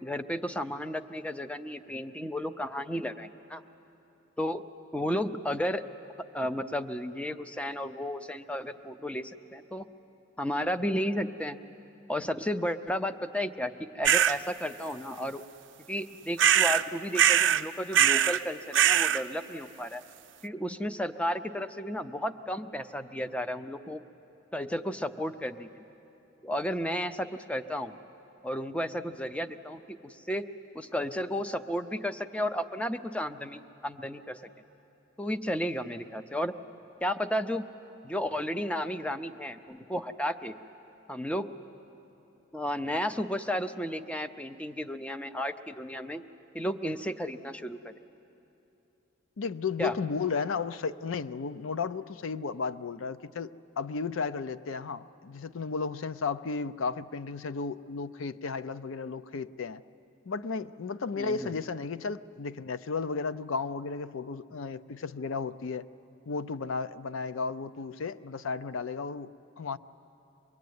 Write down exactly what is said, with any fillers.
घर पे तो सामान रखने का जगह नहीं है, पेंटिंग वो लोग कहाँ ही लगाएंगे ना। तो वो लोग अगर अ, मतलब ये हुसैन और वो हुसैन का अगर फोटो ले सकते हैं तो हमारा भी ले ही सकते हैं। और सबसे बड़ा बात पता है क्या, कि अगर ऐसा करता हो ना, और क्योंकि देख तू आज तू भी देख रहा है कि हम लोग का जो लोकल कल्चर है ना वो डेवलप नहीं हो पा रहा है, फिर उसमें सरकार की तरफ से भी ना बहुत कम पैसा दिया जा रहा है उन लोग को कल्चर को सपोर्ट करने के लिए। तो अगर मैं ऐसा कुछ करता हूँ और उनको ऐसा कुछ जरिया देता हूँ कि उससे उस कल्चर को वो सपोर्ट भी कर सके और अपना भी कुछ आमदनी आमदनी कर सके, तो ये चलेगा मेरे ख्याल से। और क्या पता जो जो ऑलरेडी नामी ग्रामी हैं उनको हटा के हम लोग आ, नया सुपरस्टार उसमें लेके आए, पेंटिंग की दुनिया में, आर्ट की दुनिया में, कि लोग इनसे खरीदना शुरू करें। देख जो जो क्या तू बोल रहा है ना वो सही नहीं, वो नो डाउट वो तो सही बो- बात बोल रहा है कि चल अब ये भी ट्राई कर लेते हैं। हाँ, जैसे तूने बोला हुसैन साहब की काफी पेंटिंग्स है जो लोग खरीदते हैं, हाई क्लास वगैरह लोग खरीदते हैं। बट मैं मतलब मेरा ये हम्म हम्म सजेशन है कि चल देख नेचुरल वगैरह जो गांव वगैरह के फोटोज पिक्चर्स वगैरह होती है वो तू बना बनाएगा और वो तू उसे मतलब साइड में डालेगा और वहाँ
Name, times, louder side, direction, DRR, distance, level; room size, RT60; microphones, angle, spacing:
voice 1, 0.0-3.6 4.4-4.6 4.9-5.8 6.3-9.9 10.4-11.6 12.1-15.4 15.9-20.0 20.4-24.0 24.5-25.8 26.4-27.9 28.4-30.5 30.7-34.4 35.2-36.5 37.0-37.6 38.0-40.5 41.1-41.5 42.5-46.2 46.5-47.9 49.8-49.9 61.2-61.5, equal, 5° left, 10 dB, 0.6 m, -33 dB
sound 1, 14.1-14.4 16.4-16.8 17.2-17.6 17.9-18.4 18.7-19.2, right 10 dB, 65° right, 0.5 m, -22 dB
voice 2, 49.4-59.8 60.3-65.9 66.3-69.3 69.6-69.8, left 5 dB, 85° left, 14 dB, 0.5 m, -34 dB
24.0 x 21.5 x 9.4 m, 2.9 s
head